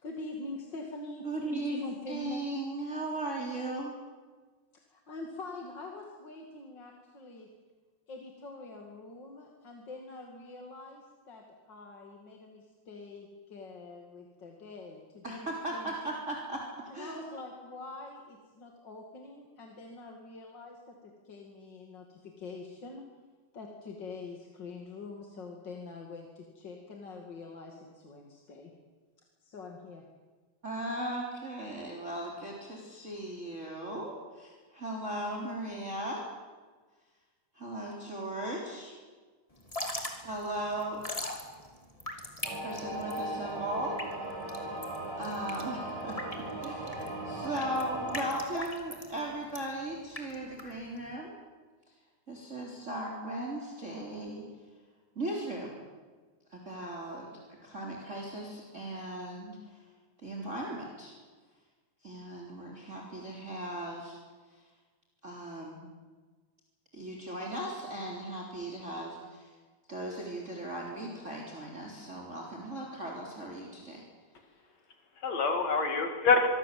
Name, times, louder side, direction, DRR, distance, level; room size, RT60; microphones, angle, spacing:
voice 1, 0.0-1.3 1.8-2.5 3.6-3.9 4.7-7.5 8.1-15.9 16.9-23.0 23.5-28.7 29.4-30.0, left 3 dB, 35° left, 1 dB, 2.7 m, -45 dB
voice 2, 1.2-3.9 15.2-17.1 30.6-36.2 37.5-38.9 40.2-41.0 42.6-44.0 44.5-51.3 52.3-54.5 55.2-55.8 56.5-57.3 57.6-59.8 60.2-61.1 62.0-64.2 64.5-64.6 65.2-65.9 66.9-69.5 69.9-74.0, right 1 dB, 20° right, -2 dB, 3.9 m, -37 dB
Drip / Trickle dribble, 39.5-51.1, left 1 dB, 10° left, 2.8 m, -41 dB
sound 1, 42.4-48.3, right 1 dB, 60° right, 5.5 m, -38 dB
voice 3, 74.3-76.5, left 4 dB, 60° left, 5 dB, 3.4 m, -28 dB
25.5 x 23.5 x 7.7 m, 1.4 s
omnidirectional pair, 3.6 m